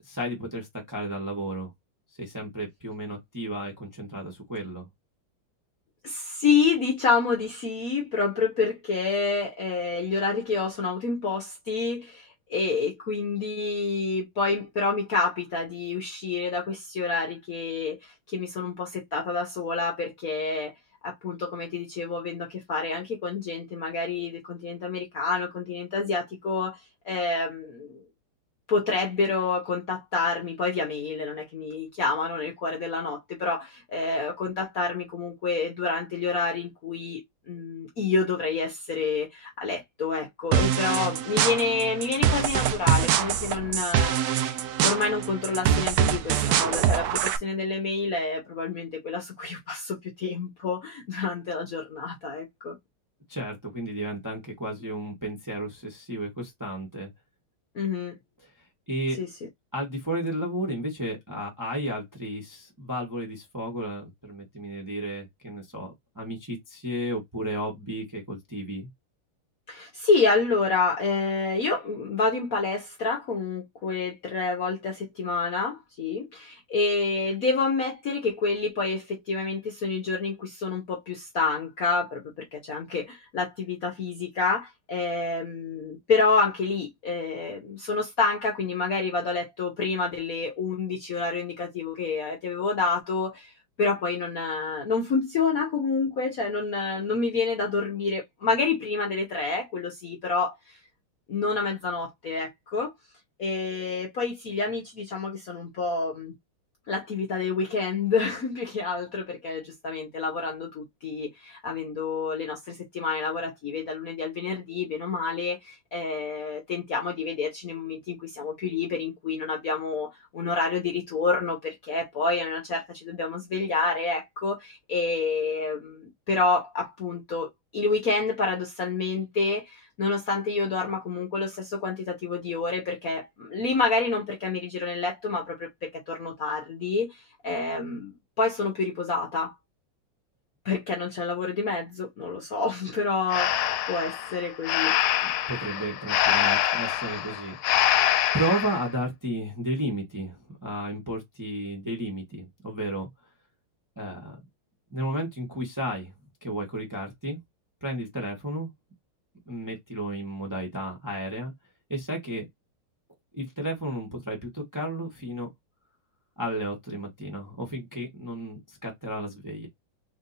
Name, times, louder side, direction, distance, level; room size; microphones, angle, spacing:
voice 1, 0.0-1.7 2.2-4.9 53.3-57.1 58.4-58.5 58.9-59.2 59.7-68.9 145.2-147.9 148.3-153.1 154.0-154.4 154.9-156.1 156.4-157.4 157.8-158.7 159.5-161.5 161.9-162.5 163.3-165.5 166.4-169.7, right 1 dB, 15° right, 0.7 m, -33 dB
voice 2, 6.0-20.7 21.0-26.8 27.0-28.0 28.7-44.6 44.8-52.8 57.7-58.2 59.2-59.3 69.7-93.5 93.8-100.8 101.3-102.9 103.4-106.3 106.9-139.5 140.6-145.0, left 4 dB, 55° left, 1.0 m, -28 dB
sound 1, 40.5-47.4, right 9 dB, 80° right, 1.0 m, -24 dB
Breathing, 143.3-148.8, left 12 dB, 80° left, 1.4 m, -25 dB
3.6 x 2.5 x 4.0 m
omnidirectional pair, 2.3 m